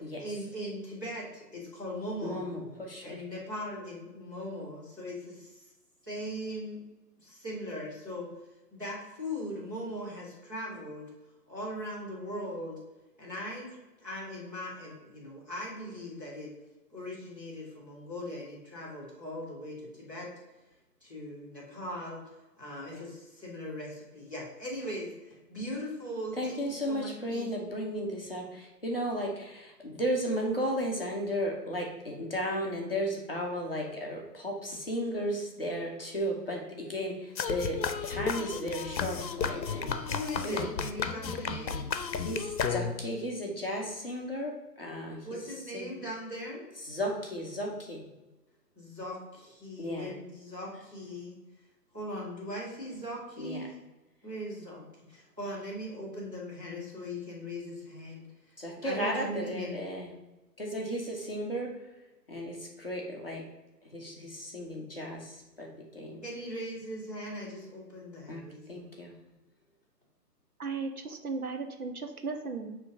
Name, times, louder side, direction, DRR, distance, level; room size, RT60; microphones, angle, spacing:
voice 1, 0.2-2.4 3.0-5.7 6.0-6.9 7.2-8.3 8.7-11.1 11.5-12.8 13.2-16.5 16.9-20.3 21.0-22.2 22.6-27.5 40.1-41.8 45.2-46.6 48.8-51.4 51.9-53.7 54.2-54.8 55.1-58.2 58.8-59.8 66.2-68.8, equal, 10° right, -11 dB, 1.1 m, -39 dB
voice 2, 2.2-3.2 22.9-23.0 26.4-37.8 38.1-40.0 40.4-40.7 42.1-45.3 45.7-45.9 46.8-48.1 49.8-50.1 53.4-53.7 58.6-60.1 60.6-61.7 62.3-63.5 63.8-66.2 68.3-68.4 68.7-69.1, equal, 35° left, -1 dB, 0.9 m, -34 dB
sound 1, 37.4-43.2, left 6 dB, 90° left, 0.8 m, -33 dB
voice 3, 70.6-72.8, right 4 dB, 60° right, 6 dB, 0.7 m, -36 dB
6.1 x 3.1 x 5.0 m, 1.1 s
hypercardioid pair, 180°, 50 cm